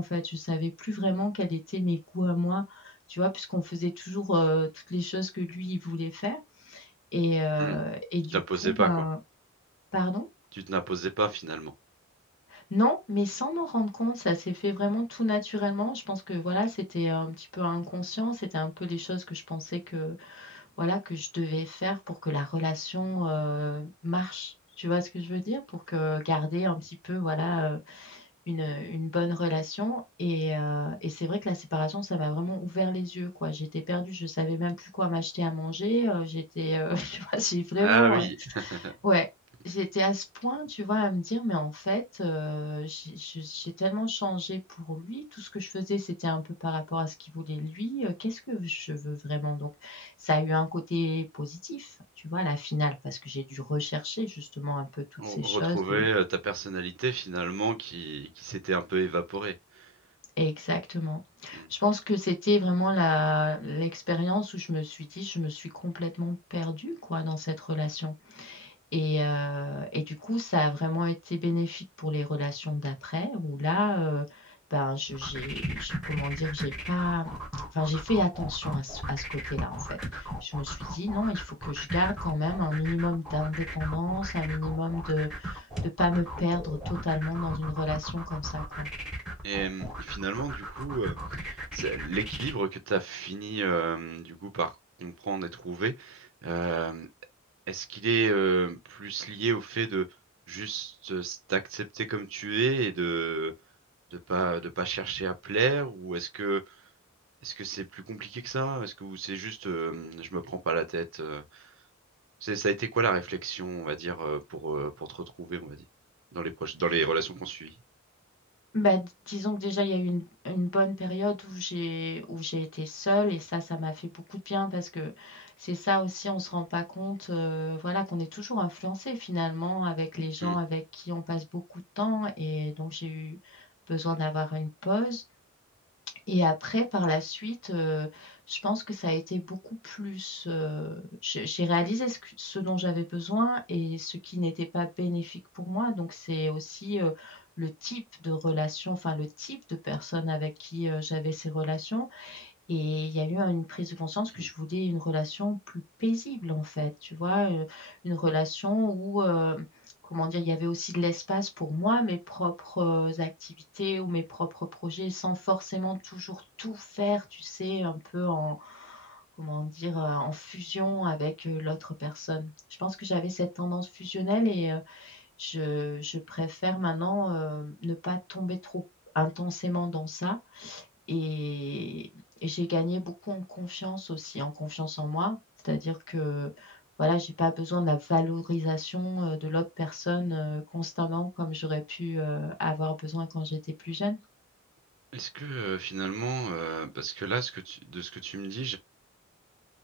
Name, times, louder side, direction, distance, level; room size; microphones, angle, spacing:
voice 1, 0.0-6.4 6.6-9.2 9.9-10.3 12.5-38.3 38.6-39.3 39.6-51.9 52.2-56.1 60.4-77.3 77.7-85.7 86.0-88.9 118.7-135.2 136.3-139.6 139.8-159.6 160.1-172.5 172.8-178.8 179.1-182.0 182.4-185.4 185.6-194.2, left 1 dB, 70° left, 1.0 m, -30 dB
voice 2, 8.3-8.9 10.5-11.7 37.8-38.3 38.7-38.9 55.2-59.9 61.5-61.7 89.4-94.7 95.0-97.1 97.7-100.1 100.5-103.5 104.1-106.6 107.4-111.6 112.4-115.8 116.3-117.7 130.4-130.6 154.4-154.5 195.1-198.8, right 4 dB, 70° right, 0.6 m, -30 dB
sound 1, 75.1-92.5, equal, ahead, 0.9 m, -37 dB
2.8 x 2.3 x 2.6 m
head